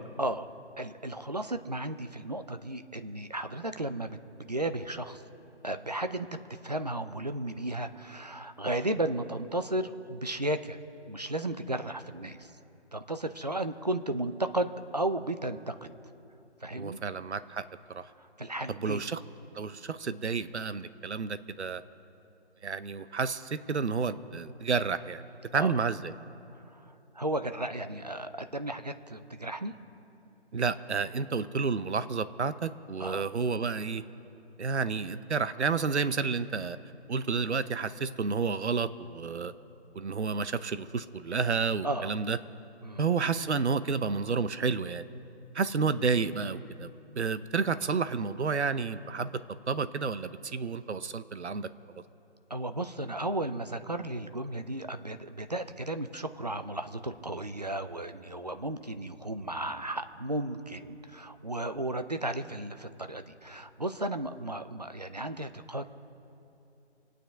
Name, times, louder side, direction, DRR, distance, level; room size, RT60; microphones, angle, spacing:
voice 1, 0.8-5.2 5.6-6.4 6.6-10.8 11.1-12.5 12.9-15.9 16.6-17.0 18.2-19.1 25.5-25.7 26.7-26.8 27.1-29.7 33.0-33.3 41.8-42.1 42.8-43.0 52.5-65.9, right 1 dB, 35° right, 9 dB, 0.5 m, -34 dB
voice 2, 16.8-17.6 17.9-18.0 18.7-19.2 19.5-21.8 22.6-25.2 25.5-26.1 30.5-34.0 34.6-36.8 37.1-39.5 39.9-42.4 43.0-45.1 45.5-46.9 47.2-49.4 49.7-51.7, right 5 dB, 70° right, 13 dB, 0.8 m, -30 dB
26.0 x 9.3 x 4.7 m, 2.8 s
figure-of-eight pair, 170°, 35 cm